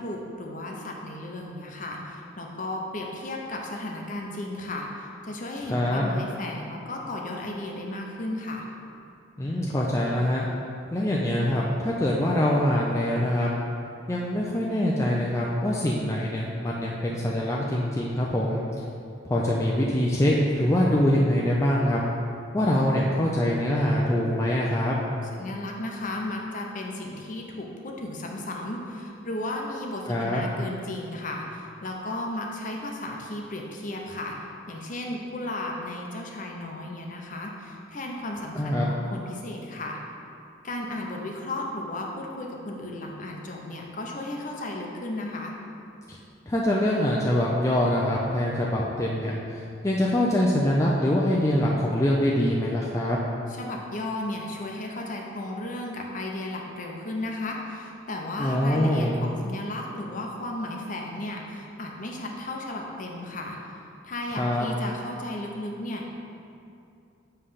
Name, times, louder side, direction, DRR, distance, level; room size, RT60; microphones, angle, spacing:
voice 1, 0.0-8.6 25.4-34.4 34.7-40.0 40.6-45.5 53.5-63.6 64.0-66.1, left 1 dB, 40° left, 0 dB, 0.7 m, -34 dB
voice 2, 5.7-6.1 9.4-10.5 10.9-13.5 14.1-18.6 19.3-22.0 22.5-25.0 30.1-30.4 38.5-38.9 46.1-46.2 46.5-53.2 58.4-59.3 64.4-64.7, left 1 dB, 15° left, -4 dB, 0.4 m, -24 dB
7.5 x 3.3 x 5.6 m, 2.6 s
head